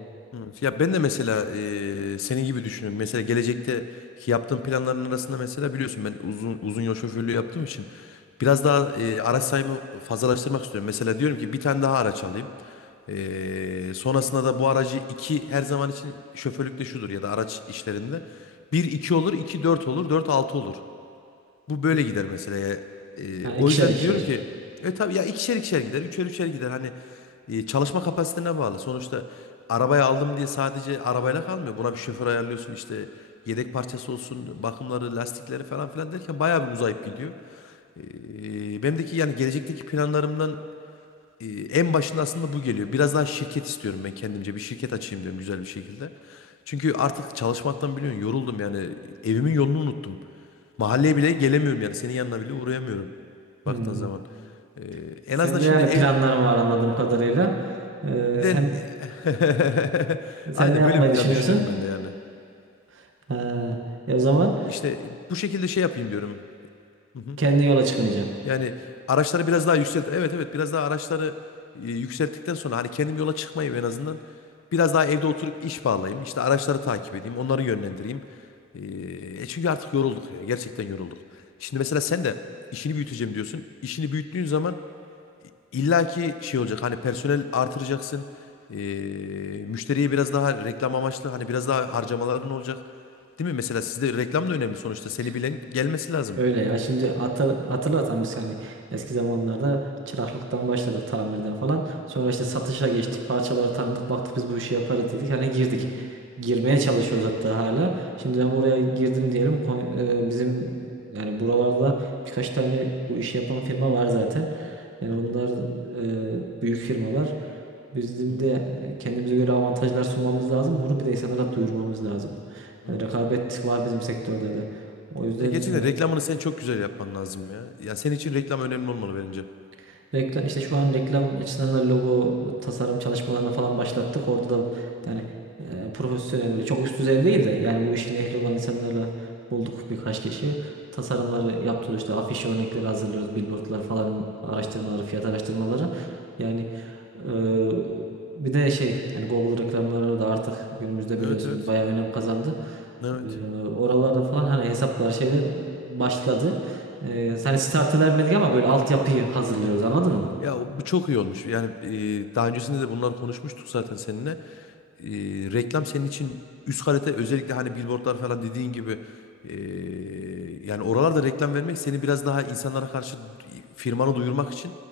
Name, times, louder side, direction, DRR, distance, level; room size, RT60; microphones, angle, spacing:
voice 1, 0.3-3.8 4.2-8.1 8.4-12.5 13.1-18.2 18.7-20.8 21.7-22.8 23.2-24.4 24.8-26.9 27.5-29.2 29.7-33.1 33.5-37.3 37.6-40.6 41.4-49.0 49.2-50.2 50.8-53.1 53.7-54.2 54.8-56.1 58.4-58.6 59.0-62.1 64.7-66.4 67.1-67.4 68.4-68.7 69.1-71.3 71.7-74.2 74.7-78.2 78.7-81.2 81.6-82.4 82.7-84.8 85.7-88.2 88.7-92.8 93.4-96.4 102.4-102.7 105.8-106.1 115.1-115.4 118.3-118.5 122.8-123.1 125.4-129.4 135.1-135.3 141.1-141.4 151.2-151.6 153.0-153.3 159.5-159.8 160.4-164.4 165.0-166.4 166.7-169.0 169.4-174.7, left 6 dB, 90° left, 12 dB, 0.4 m, -26 dB
voice 2, 23.4-24.2 53.7-54.1 55.4-57.6 58.0-58.7 60.5-61.6 63.3-63.8 64.1-64.7 67.4-68.3 95.2-95.3 96.4-105.8 106.4-114.7 115.0-117.3 117.9-124.7 125.1-125.9 130.1-135.2 135.6-139.1 139.5-146.1 146.4-146.8 147.1-152.8 153.2-160.3, right 2 dB, 70° right, 4 dB, 0.8 m, -24 dB
11.5 x 10.5 x 2.5 m, 2.5 s
head